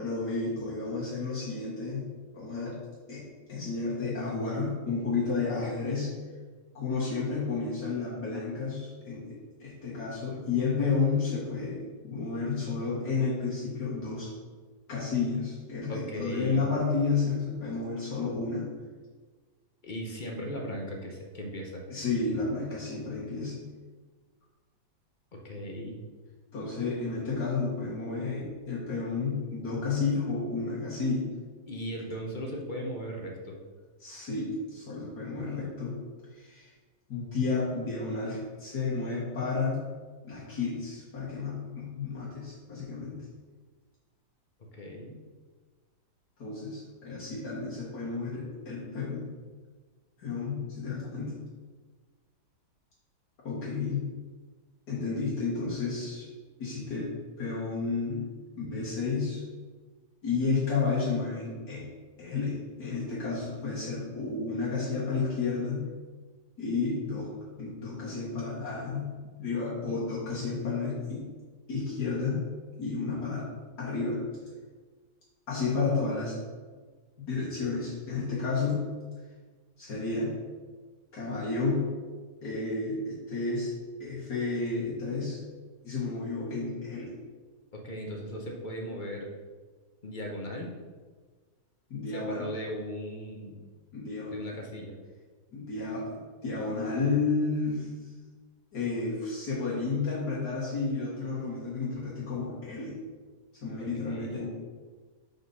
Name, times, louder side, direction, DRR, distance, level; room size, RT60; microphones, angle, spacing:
voice 1, 0.0-2.1 2.3-2.8 3.1-6.1 6.7-14.3 14.9-18.7 21.9-23.6 26.5-31.3 34.0-36.0 36.3-36.7 37.1-39.8 40.2-43.2 46.4-49.3 50.2-51.3 53.4-54.1 54.9-56.3 56.6-58.3 58.6-59.4 60.2-61.9 62.2-65.9 66.6-67.3 67.6-69.1 69.4-71.2 71.7-72.4 72.8-73.5 73.8-74.2 75.5-76.4 77.3-78.8 79.8-80.3 81.1-81.8 82.4-83.7 84.0-85.4 85.8-87.1 91.9-92.5 93.9-94.3 95.5-97.9 98.7-102.9 103.6-104.5, left 4 dB, 70° left, -8 dB, 2.0 m, -31 dB
voice 2, 15.9-16.6 19.8-21.8 25.3-26.1 31.7-33.6 44.7-45.2 87.7-89.3 90.0-90.7 92.1-93.6 94.3-94.9 103.8-104.4, equal, 45° left, 0 dB, 0.6 m, -37 dB
5.2 x 4.0 x 5.4 m, 1.4 s
omnidirectional pair, 1.9 m